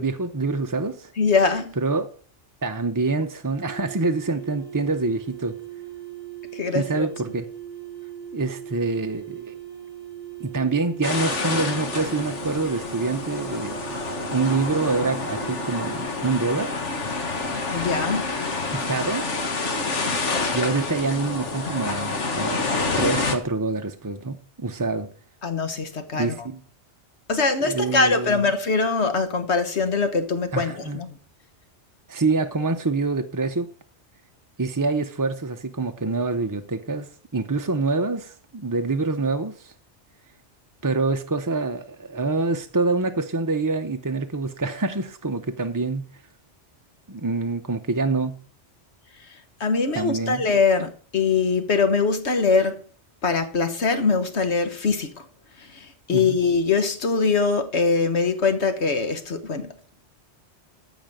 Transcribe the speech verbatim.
viejos libros usados, Ya. pero también son, así les dicen ten- tiendas de viejitos. Qué ¿Quién sabe gracioso. por qué? Este, y también ya no son del mismo precio, yo me acuerdo de estudiante, de un libro era así como un dólar Ya. usado, y ahorita ya no son como, como tres cuatro dólares, pues, ¿no? Usado. Ah, no, sí, está Y caro. sí, O sea, no está caro, pero me eh, refiero a comparación de lo que tú me cuentas, ajá. ¿no? Sí, a cómo han subido de precio. Y sí hay esfuerzos así como que nuevas bibliotecas, incluso nuevas, de libros nuevos, pero es cosa, ah, es toda una cuestión de ir a- y tener que buscarlos, como que también, mm, como que ya no, A mí me gusta también. leer, y, pero me gusta leer para placer, me gusta leer físico. Ujú, Y yo estudio, eh, me di cuenta que, estu- bueno,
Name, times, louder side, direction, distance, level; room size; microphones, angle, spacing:
voice 1, 0.0-1.1 1.8-2.1 2.6-5.6 6.7-7.5 8.3-9.6 10.4-16.7 18.7-19.3 20.5-25.1 26.1-26.6 27.6-28.4 30.5-31.0 32.1-33.7 34.6-39.7 40.8-46.0 47.1-48.4 49.9-50.4 56.1-56.3, right 3 dB, 25° right, 0.5 m, -26 dB
voice 2, 1.2-1.7 6.5-7.1 17.7-18.4 25.4-26.5 27.3-31.1 49.3-52.8 53.2-55.2 55.6-59.7, left 4 dB, 70° left, 1.5 m, -23 dB
sound 1, 3.6-16.3, right 11 dB, 20° left, 1.3 m, -39 dB
sound 2, 11.0-23.4, left 3 dB, 85° left, 1.9 m, -28 dB
14.0 x 5.1 x 7.6 m
omnidirectional pair, 1.2 m